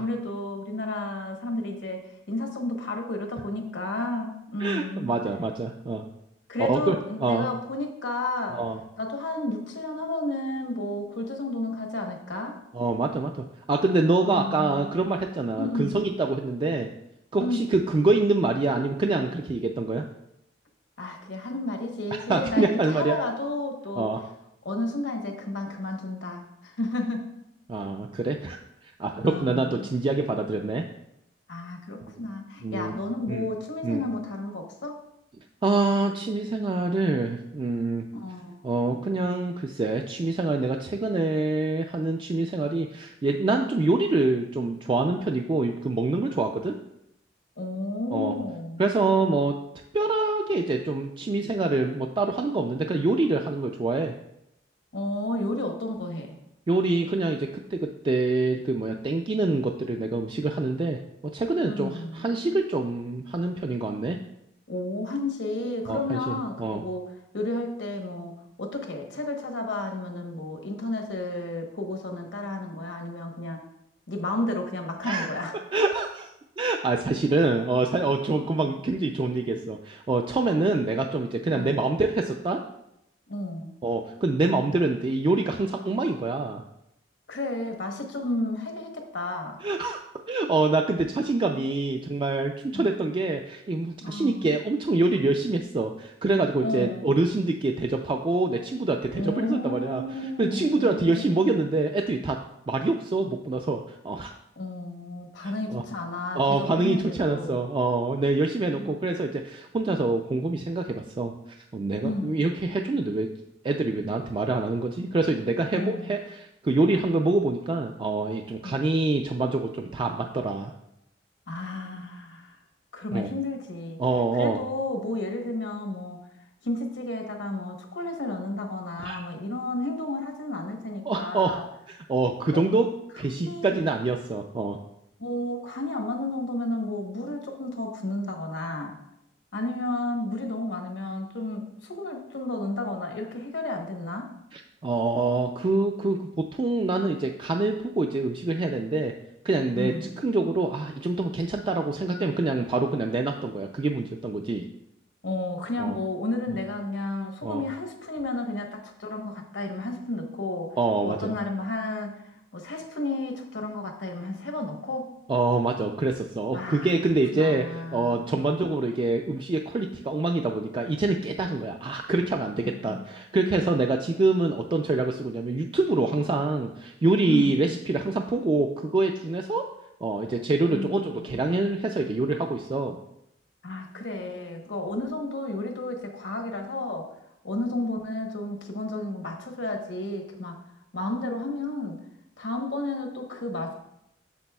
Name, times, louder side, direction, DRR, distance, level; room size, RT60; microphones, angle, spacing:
voice 1, 0.0-5.1 6.5-8.6 9.0-12.6 14.2-15.0 15.6-16.0 17.4-17.6 21.0-24.1 24.6-27.3 29.2-29.9 31.5-35.0 38.1-38.7 47.6-48.8 54.9-56.3 61.6-62.3 64.7-67.1 67.3-68.3 68.6-73.6 74.1-75.6 78.3-78.7 81.5-81.8 83.3-83.7 87.3-89.6 92.7-92.9 94.0-94.5 96.6-97.1 99.1-101.4 104.6-107.6 108.7-108.9 112.0-112.4 115.7-116.1 118.6-118.8 121.5-122.6 122.9-124.0 124.3-126.2 126.6-131.6 132.5-132.6 133.3-133.7 135.2-139.0 139.5-144.3 149.7-150.2 155.2-160.8 161.0-162.2 162.5-165.1 166.5-167.0 167.3-168.6 172.6-173.0 173.5-173.7 177.3-177.8 180.7-181.4 183.6-187.1 187.4-190.6 190.9-192.0 192.4-193.7, left 2 dB, 85° left, 3 dB, 1.0 m, -32 dB
voice 2, 4.6-6.1 6.6-7.0 7.2-7.5 8.5-8.8 12.7-16.9 17.3-20.1 22.3-23.1 24.0-24.2 27.7-28.6 29.0-30.8 32.6-32.9 33.3-33.5 33.8-34.0 35.6-38.1 38.6-46.8 48.1-48.3 48.8-49.6 49.9-54.1 56.7-64.2 65.9-66.8 75.1-75.3 75.7-76.3 76.6-82.6 83.8-86.6 89.6-90.0 90.3-100.0 100.4-102.4 102.7-104.3 105.4-105.8 106.3-111.3 111.7-113.3 113.6-120.7 123.1-123.3 124.0-124.6 129.0-129.2 131.1-131.6 131.9-132.9 133.2-134.8 144.5-149.1 149.4-154.7 155.8-156.0 157.4-157.6 160.8-161.3 165.3-179.7 180.0-183.0, right 3 dB, 30° right, 4 dB, 0.3 m, -26 dB
8.2 x 6.7 x 2.3 m, 0.81 s
head